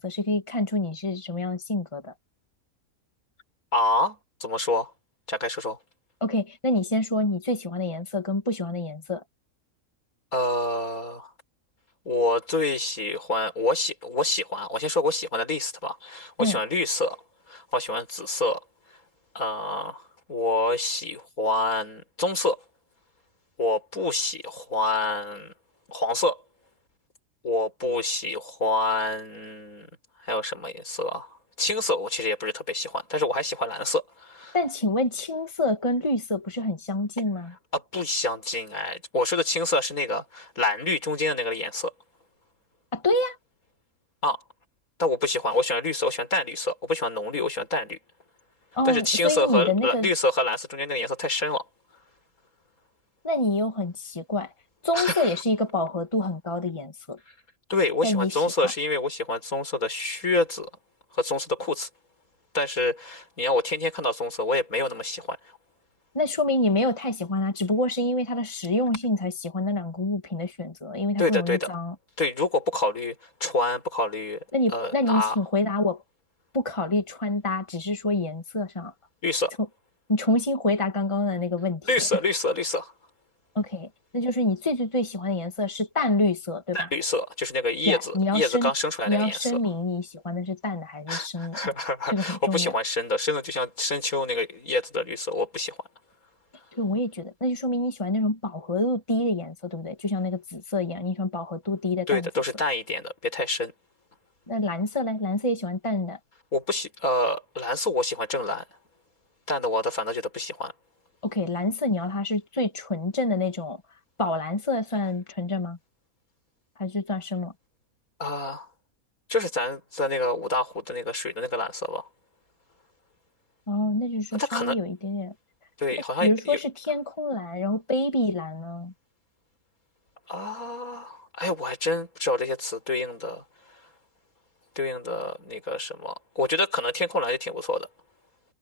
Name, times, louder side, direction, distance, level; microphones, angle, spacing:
voice 1, 0.0-2.1 6.2-9.2 16.4-16.6 34.5-37.5 42.9-43.4 48.7-50.1 53.2-54.5 54.8-57.2 58.0-58.5 66.1-71.9 74.5-76.0 76.5-78.9 80.1-82.1 83.6-86.9 87.9-88.7 89.0-91.6 92.1-92.7 96.7-102.4 104.5-106.2 111.2-113.8 114.2-115.8 116.8-117.5 123.7-125.3 126.2-128.9, left 2 dB, 20° left, 2.1 m, -27 dB
voice 2, 3.7-4.9 5.3-5.8 10.3-11.3 12.1-17.2 17.5-18.6 19.3-20.0 20.3-22.6 23.6-25.5 25.9-26.4 27.4-29.9 30.2-34.6 37.7-41.9 44.2-44.4 45.0-48.0 48.8-51.6 54.9-55.3 57.7-60.7 61.1-61.9 62.5-65.4 71.2-71.7 72.2-73.2 73.4-74.4 74.7-75.4 79.2-79.5 81.9-82.9 86.7-89.5 91.1-95.8 102.1-103.7 106.5-108.6 109.5-110.7 118.2-118.7 119.3-122.1 124.3-124.8 125.8-126.6 130.3-133.4 134.8-137.9, left 2 dB, 80° left, 5.8 m, -27 dB
omnidirectional pair, 1.5 m